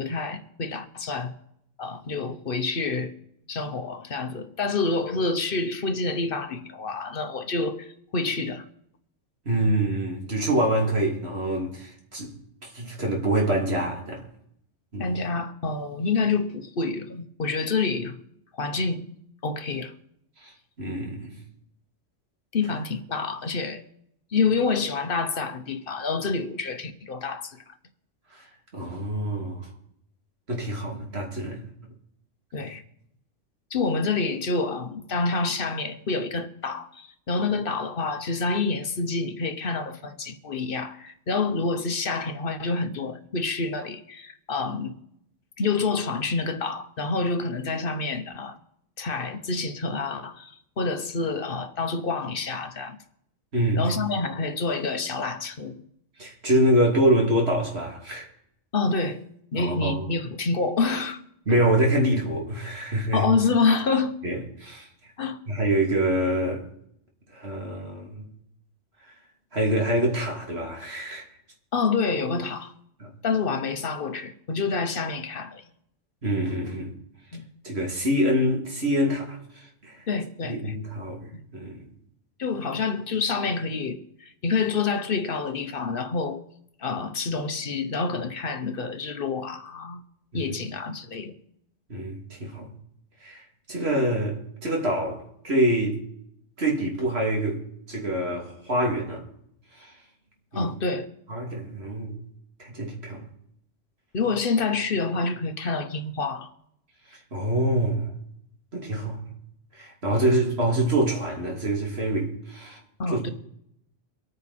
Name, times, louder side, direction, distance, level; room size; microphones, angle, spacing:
voice 1, 0.0-1.3 1.8-3.1 3.5-8.6 15.0-18.2 18.5-19.0 19.4-19.9 22.5-23.8 24.3-27.6 32.5-32.8 33.7-45.0 45.6-48.6 49.0-53.0 53.7-55.8 58.7-59.2 59.5-61.2 63.1-64.2 65.2-65.4 71.7-72.7 73.2-75.6 77.3-77.5 80.1-80.7 82.4-86.4 86.8-90.0 90.3-91.3 100.5-101.1 104.1-106.5 113.0-113.3, left 4 dB, 50° left, 1.2 m, -27 dB
voice 2, 9.4-12.3 12.6-14.2 14.9-15.1 20.4-20.5 20.8-21.3 28.7-29.7 30.5-31.6 53.5-53.8 56.2-58.2 59.6-60.1 61.5-63.2 64.2-64.9 65.5-66.7 67.3-68.3 69.5-71.2 73.0-73.1 76.2-76.9 77.6-79.4 79.8-80.0 80.4-81.9 90.3-90.4 91.9-92.7 93.2-93.4 93.7-96.0 96.6-97.6 97.9-99.2 99.8-99.9 100.5-100.7 101.3-102.2 102.6-103.2 107.3-108.1 108.7-109.2 109.8-112.8 113.1-113.2, right 1 dB, 55° right, 3.1 m, -25 dB
24.0 x 9.3 x 4.3 m
omnidirectional pair, 1.3 m